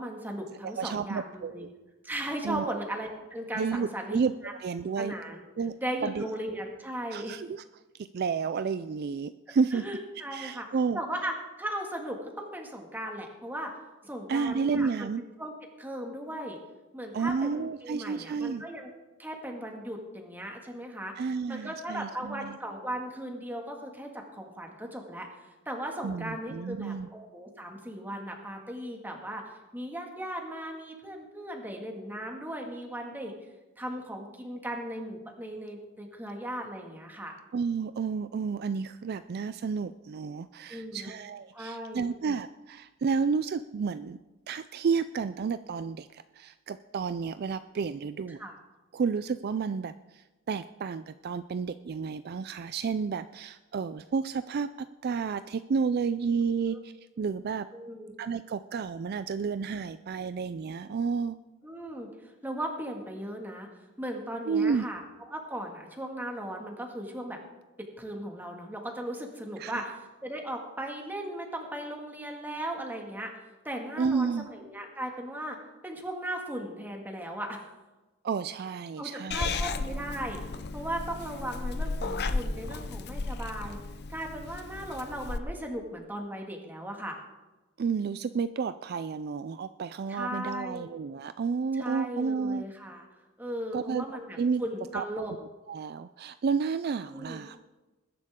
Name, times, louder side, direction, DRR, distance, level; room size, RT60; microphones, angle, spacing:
voice 1, 0.0-1.7 2.0-4.5 5.0-5.4 5.8-7.3 9.7-10.7 10.9-11.3 11.6-13.7 14.0-15.1 15.4-15.5 15.8-16.6 16.9-18.9 19.2-21.1 21.5-25.3 25.7-33.3 33.8-37.3 40.7-41.1 41.5-42.1 48.3-48.6 56.6-56.8 57.7-58.1 61.6-63.7 64.0-65.0 65.3-67.4 68.0-73.3 73.6-75.6 75.8-77.6 79.0-80.4 80.7-83.8 84.1-87.2 90.1-91.0 91.7-93.0 93.4-95.3 97.1-97.4, right 1 dB, 10° right, 1 dB, 2.0 m, -37 dB
voice 2, 0.6-1.7 2.4-2.8 3.6-4.3 4.6-5.1 5.6-5.7 6.0-6.3 7.1-7.6 8.1-9.8 10.3-11.0 14.3-15.2 17.1-18.6 21.2-22.6 26.0-27.1 37.5-44.2 44.5-48.4 48.9-57.7 58.2-61.4 64.5-64.8 69.6-69.9 74.0-74.5 78.2-79.6 87.8-92.6 93.7-94.0 94.4-94.6 94.9-95.0 95.7-97.6, right 5 dB, 50° right, 12 dB, 0.4 m, -31 dB
Purr / Meow, 79.3-85.4, left 3 dB, 55° left, 0.7 m, -34 dB
20.5 x 10.5 x 3.7 m, 1.1 s
head